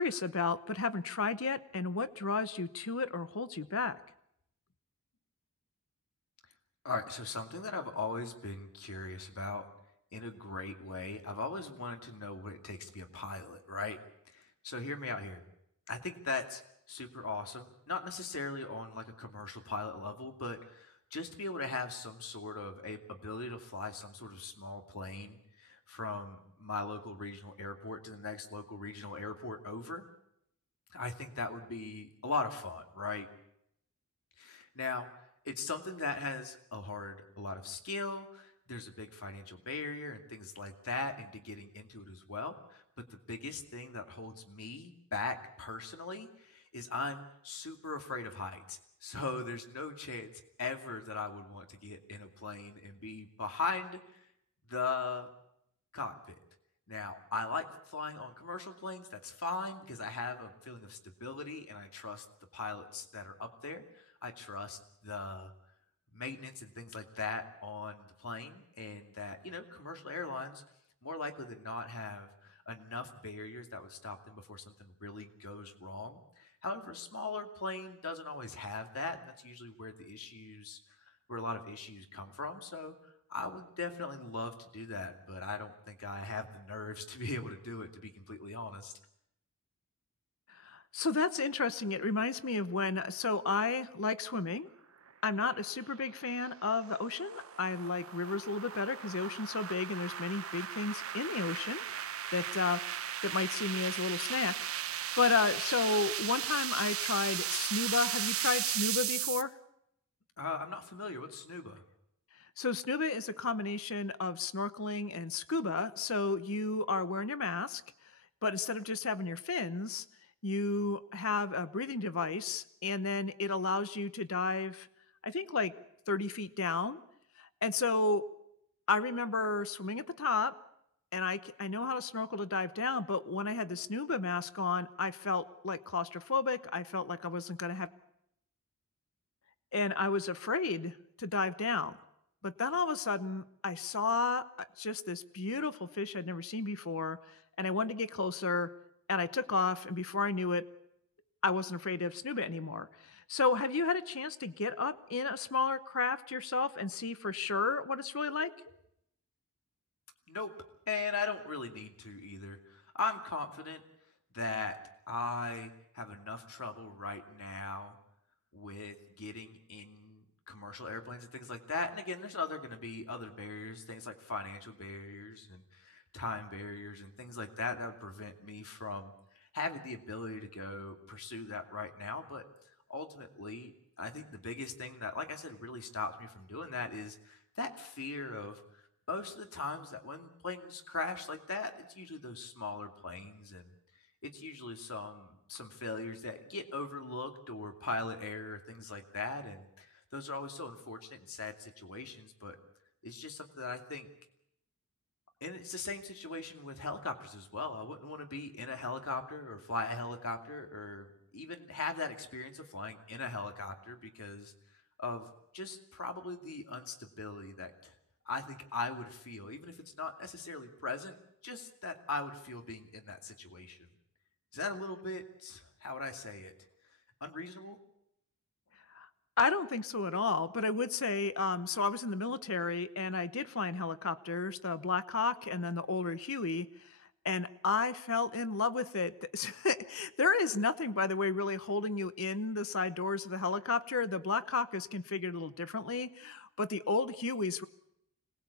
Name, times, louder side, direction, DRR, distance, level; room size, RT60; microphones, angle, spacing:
voice 1, 0.0-4.0 90.6-94.7 95.2-102.8 103.2-109.5 112.6-117.8 118.4-120.0 120.4-124.9 125.2-125.7 126.1-127.0 127.4-128.2 128.9-130.5 131.1-137.9 139.7-141.9 142.4-144.4 144.8-148.7 149.1-150.6 151.4-158.5 228.9-229.1 229.4-236.7 237.2-247.7, left 4 dB, 65° left, 15 dB, 1.0 m, -32 dB
voice 2, 6.8-9.7 10.1-14.0 14.3-15.4 15.9-16.6 16.9-30.0 30.9-33.3 34.4-50.3 50.6-54.3 54.7-55.3 55.9-56.4 56.9-62.3 62.5-65.5 66.1-70.6 71.0-80.8 81.3-88.9 110.4-111.8 160.3-160.5 160.9-163.8 164.3-164.8 165.1-168.0 168.5-182.4 182.9-183.7 184.0-188.6 189.1-193.7 194.2-202.6 203.0-204.1 205.4-214.5 215.0-217.9 218.3-221.2 221.4-223.9 224.5-226.5 227.2-227.8, left 3 dB, 85° left, 6 dB, 2.5 m, -40 dB
sound 1, 95.5-109.4, right 11 dB, 70° right, 1.1 m, -37 dB
25.5 x 19.5 x 8.4 m, 0.75 s
head